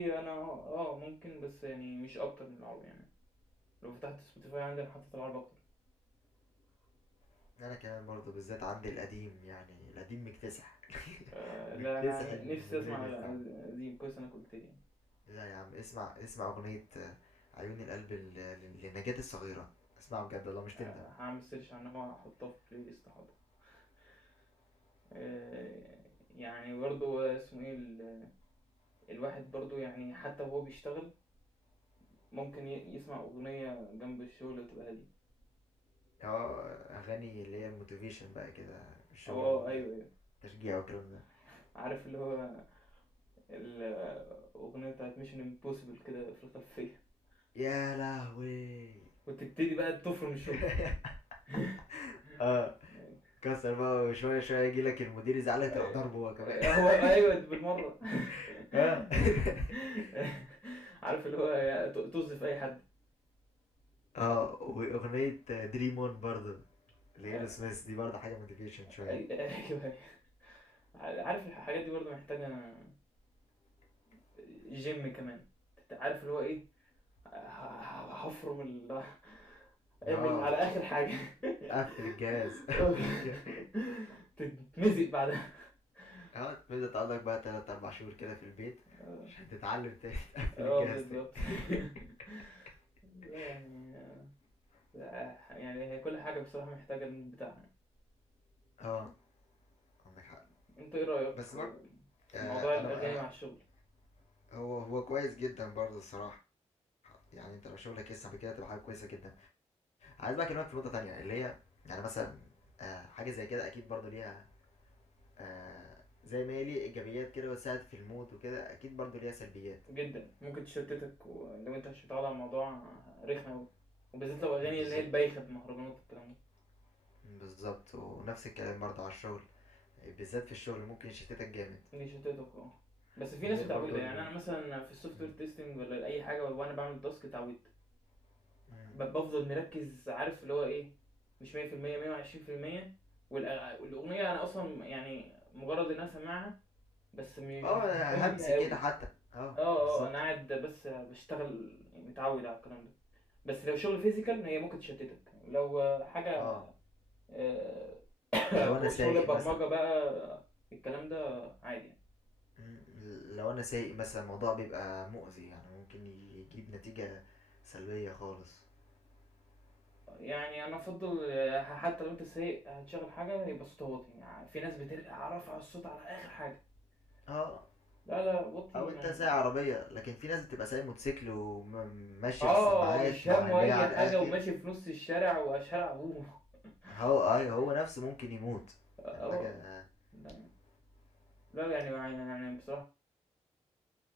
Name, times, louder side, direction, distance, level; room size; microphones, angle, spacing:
voice 1, 0.0-3.0 3.8-5.5 11.3-14.7 20.7-23.2 23.6-24.2 25.1-25.9 26.3-28.3 29.1-31.1 32.3-35.0 39.3-40.1 41.4-42.6 43.5-47.0 49.3-50.6 51.5-51.8 52.2-52.4 53.0-53.1 55.7-56.0 56.4-59.4 59.7-62.8 67.3-67.5 69.0-72.9 74.4-75.4 75.9-76.6 77.3-79.7 80.0-85.7 86.0-86.4 89.0-89.3 90.6-91.9 92.2-92.7 93.0-94.3 94.9-97.6 100.8-101.8 102.4-103.6 119.9-123.7 124.1-126.3 131.9-132.7 133.2-137.6 138.9-140.9 141.4-142.9 143.3-146.5 147.1-147.8 148.1-148.7 149.5-152.9 153.4-155.2 155.4-156.6 157.3-157.9 158.3-160.4 160.8-161.9 170.1-176.6 178.1-179.1 182.4-186.4 186.8-187.1 189.0-189.6 190.1-190.4 191.5-192.8, equal, 10° left, 0.7 m, -37 dB
voice 2, 7.6-13.4 15.3-17.1 17.5-19.6 20.0-21.0 36.2-39.5 40.4-41.2 47.5-49.0 50.4-51.2 51.9-53.0 53.4-57.1 58.3-60.1 64.1-66.6 67.1-69.2 80.1-80.5 81.7-83.6 86.3-89.0 89.3-91.0 91.4-91.8 93.3-93.6 98.8-99.1 100.0-100.4 101.5-101.9 102.3-103.2 104.5-106.4 107.0-109.5 110.0-111.6 111.8-112.5 112.8-114.4 115.4-115.9 116.2-119.8 124.9-125.0 127.2-129.4 129.7-131.8 133.1-134.3 135.1-135.3 138.7-139.0 147.6-148.9 149.3-149.6 150.0-150.1 156.4-156.6 158.6-159.2 162.6-167.3 167.6-168.6 177.3-177.6 178.7-184.3 186.9-188.6 189.3-189.8, left 3 dB, 70° left, 0.7 m, -38 dB
2.2 x 2.1 x 2.9 m
cardioid pair, 90°, 12 cm